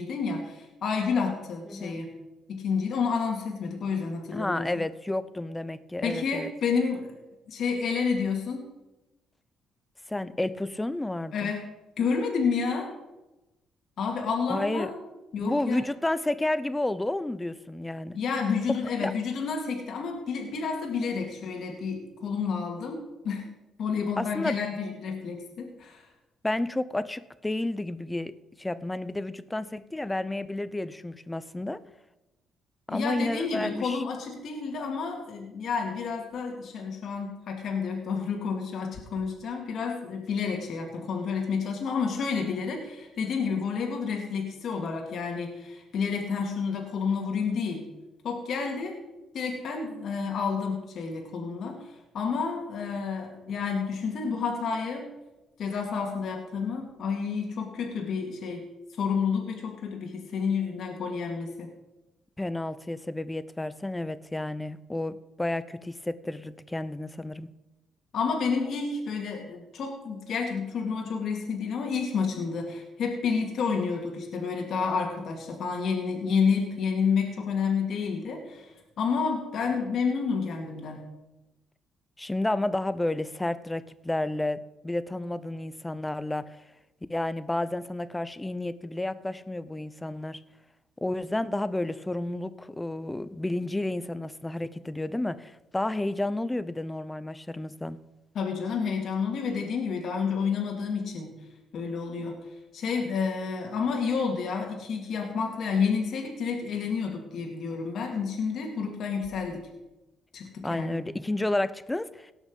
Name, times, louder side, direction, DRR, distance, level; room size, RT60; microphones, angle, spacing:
voice 1, 0.0-2.1 2.5-4.7 6.0-7.2 7.5-8.6 11.3-11.6 12.0-12.9 14.0-14.9 15.3-15.8 18.1-23.5 23.8-26.1 32.9-47.9 48.2-49.0 49.3-55.1 55.6-61.7 68.1-81.1 98.3-101.3 101.7-102.4 102.7-109.6 110.3-111.0, left 5 dB, 65° left, 1 dB, 2.2 m, -30 dB
voice 2, 1.7-2.0 4.3-6.5 10.1-11.5 14.5-14.9 15.4-18.2 19.0-19.1 24.2-24.6 26.4-31.8 32.9-34.0 62.4-67.5 82.2-86.6 87.1-90.4 91.0-98.0 110.6-112.3, left 1 dB, 15° left, 15 dB, 0.6 m, -31 dB
18.0 x 6.2 x 5.3 m, 0.99 s
cardioid pair, 90°, 0 cm